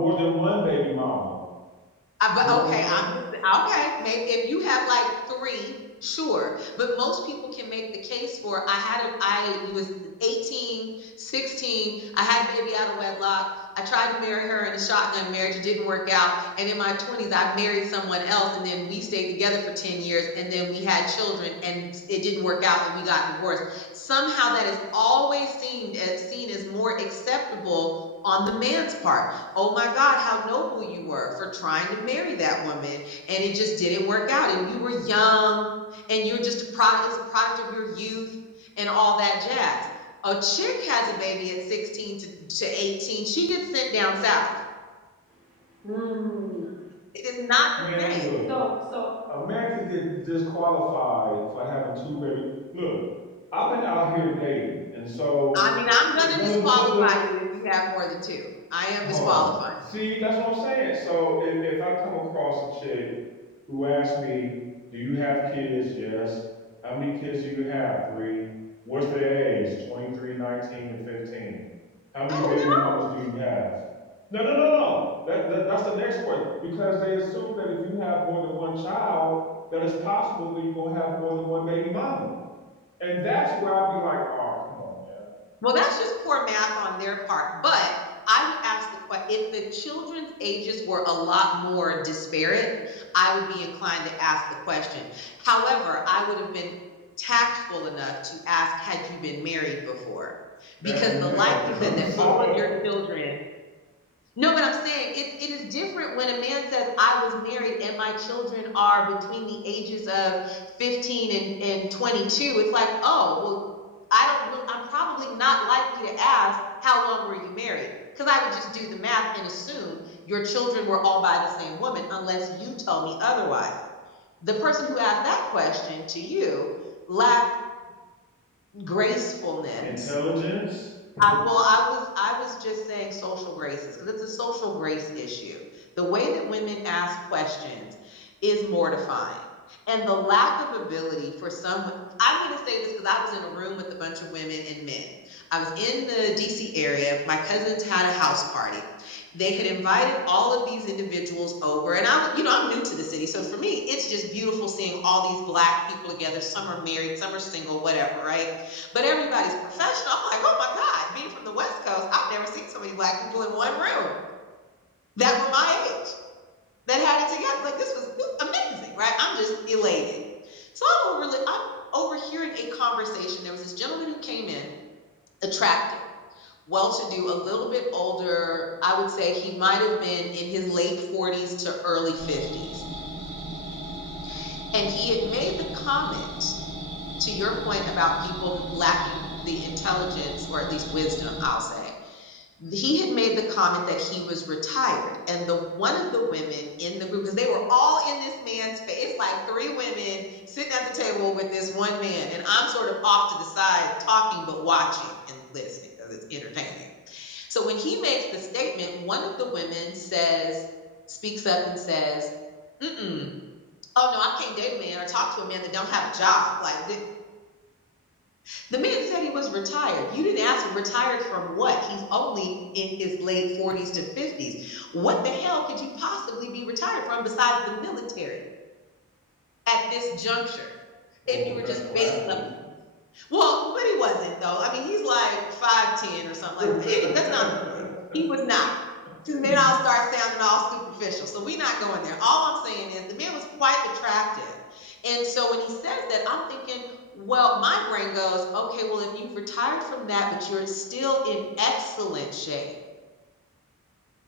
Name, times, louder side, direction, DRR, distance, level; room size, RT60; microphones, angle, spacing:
voice 1, 0.0-1.4 2.4-3.1 47.8-48.5 49.3-52.4 52.7-53.0 53.5-55.6 56.1-57.1 59.0-59.5 59.9-63.1 63.7-64.5 64.9-66.4 66.8-68.4 68.8-71.6 72.1-73.7 74.3-75.0 75.3-79.3 79.7-82.3 83.0-85.3 100.8-102.5 129.8-130.9 231.3-232.4 236.6-237.8 238.1-238.2 239.3-239.5, left 1 dB, 25° left, -7 dB, 1.0 m, -26 dB
voice 2, 2.2-5.7 6.0-9.9 10.2-13.4 13.8-27.9 28.2-39.8 40.2-44.5 47.2-48.3 55.5-59.7 72.3-73.0 85.6-87.9 88.3-96.7 97.2-100.3 100.6-103.4 104.4-113.6 114.1-116.6 116.8-117.9 118.2-120.0 120.3-123.7 124.4-126.7 127.1-127.4 128.7-130.1 131.2-135.6 136.0-139.4 139.9-141.9 142.2-164.1 165.2-166.1 166.9-170.2 170.5-171.6 171.9-174.7 175.4-176.0 176.4-182.8 184.2-186.5 187.2-210.6 211.1-212.3 212.8-213.3 214.0-217.0 218.5-228.4 229.7-230.7 231.3-232.4 233.2-237.7 238.1-238.7 239.2-246.8 247.1-252.7, left 3 dB, 60° left, 3 dB, 0.4 m, -25 dB
voice 3, 45.3-46.9 48.5-49.1, equal, 5° right, -11 dB, 1.2 m, -31 dB
sound 1, 182.2-191.5, right 1 dB, 20° right, 0.6 m, -36 dB
4.4 x 2.1 x 2.5 m, 1.3 s
head